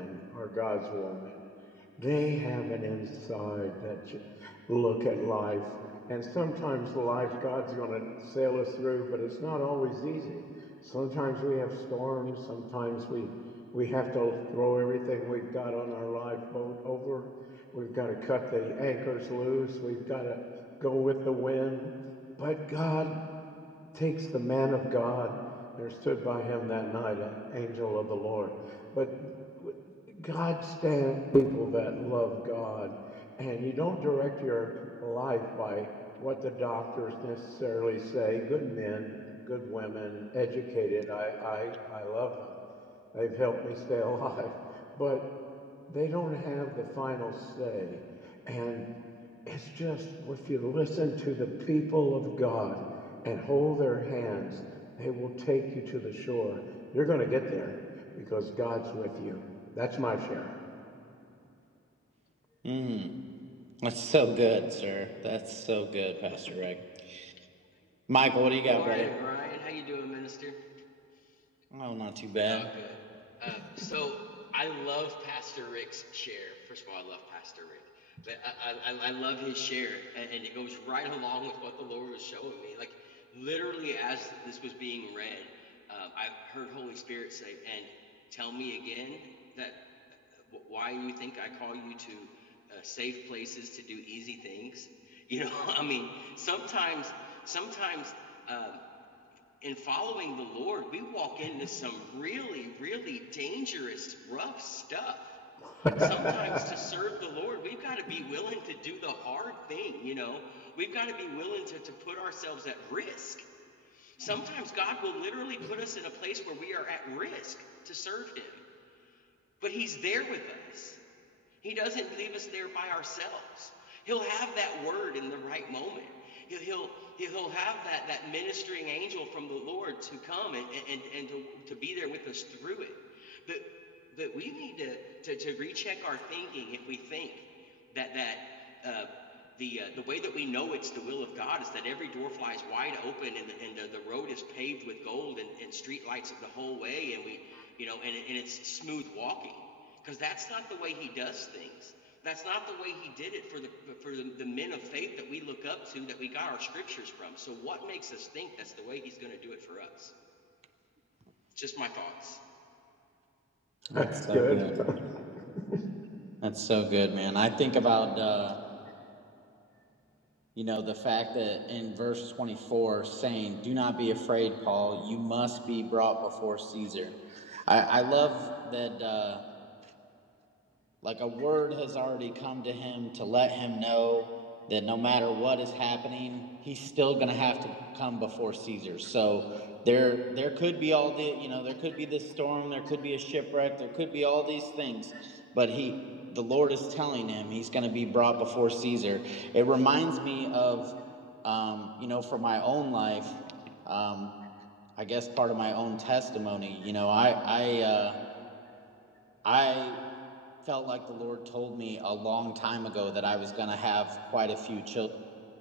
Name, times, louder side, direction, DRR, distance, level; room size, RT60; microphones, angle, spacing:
voice 1, 0.0-1.4 2.0-5.6 6.1-10.4 10.8-13.3 13.7-17.3 17.5-20.4 20.8-21.9 22.4-23.2 23.9-25.4 25.8-29.3 29.6-29.7 30.1-34.7 35.0-35.9 36.2-42.5 43.1-45.2 45.9-48.8 49.5-52.8 53.2-54.6 55.0-56.6 56.9-57.7 58.2-59.4 59.7-60.5 105.6-106.6 114.2-114.3 115.6-115.7 163.9-165.0 165.5-165.8 166.5-166.6 195.1-195.2, equal, 10° left, 2 dB, 1.2 m, -32 dB
voice 2, 62.6-63.1 63.8-66.8 67.1-67.3 68.1-69.0 71.7-72.6 163.9-164.7 166.4-168.6 170.6-179.4 181.0-184.3 184.7-195.9 196.3-200.9 201.4-203.3 203.8-204.3 205.0-208.1 209.4-210.0 210.7-215.1, right 2 dB, 35° right, 9 dB, 1.0 m, -29 dB
voice 3, 68.5-70.6 72.4-73.0 73.4-74.2 74.5-87.9 88.3-89.3 89.6-89.7 90.3-98.8 99.6-105.4 105.7-113.4 113.9-117.6 117.8-118.6 119.6-121.0 121.6-133.6 134.1-135.0 135.2-137.3 137.6-138.4 138.8-139.1 139.6-149.6 150.0-160.1 161.6-162.4, left 3 dB, 40° left, 8 dB, 1.1 m, -38 dB
21.0 x 16.5 x 10.0 m, 2.8 s
head